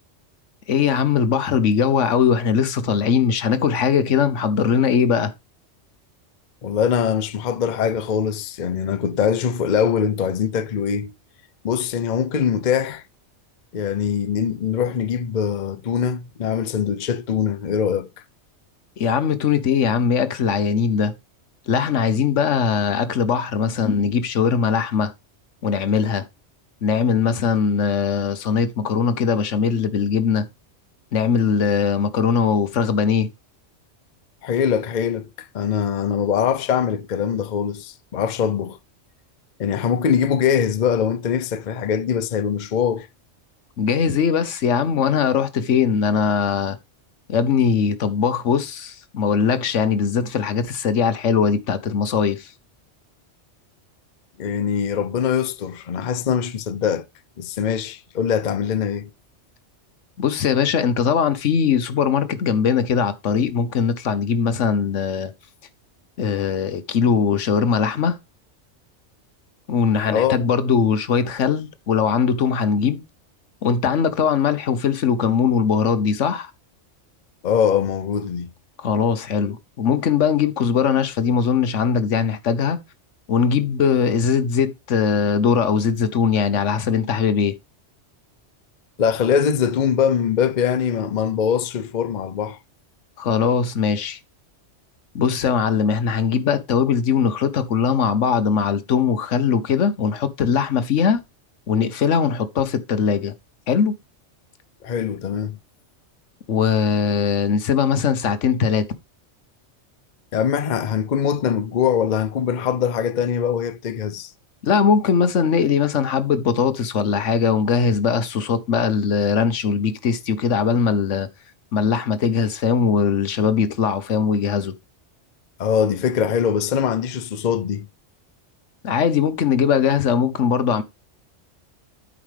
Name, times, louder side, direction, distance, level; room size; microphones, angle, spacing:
voice 1, 0.7-5.3 19.0-21.1 21.7-25.1 25.6-26.3 26.8-30.5 31.1-33.3 43.8-46.8 47.3-52.5 60.2-65.3 66.2-68.2 69.7-73.0 73.6-76.5 78.8-82.8 83.3-87.5 93.2-94.2 95.1-101.2 101.7-103.3 103.7-103.9 106.5-108.9 114.6-121.3 121.7-124.7 128.8-130.8, left 6 dB, 85° left, 1.2 m, -20 dB
voice 2, 6.6-11.1 11.6-13.0 13.7-18.1 34.4-38.8 39.6-43.1 54.4-57.0 57.4-59.1 70.1-70.4 77.4-78.5 89.0-92.6 104.8-105.6 110.3-114.3 125.6-127.9, left 8 dB, 45° left, 0.7 m, -22 dB
12.5 x 5.0 x 3.2 m
omnidirectional pair, 1.2 m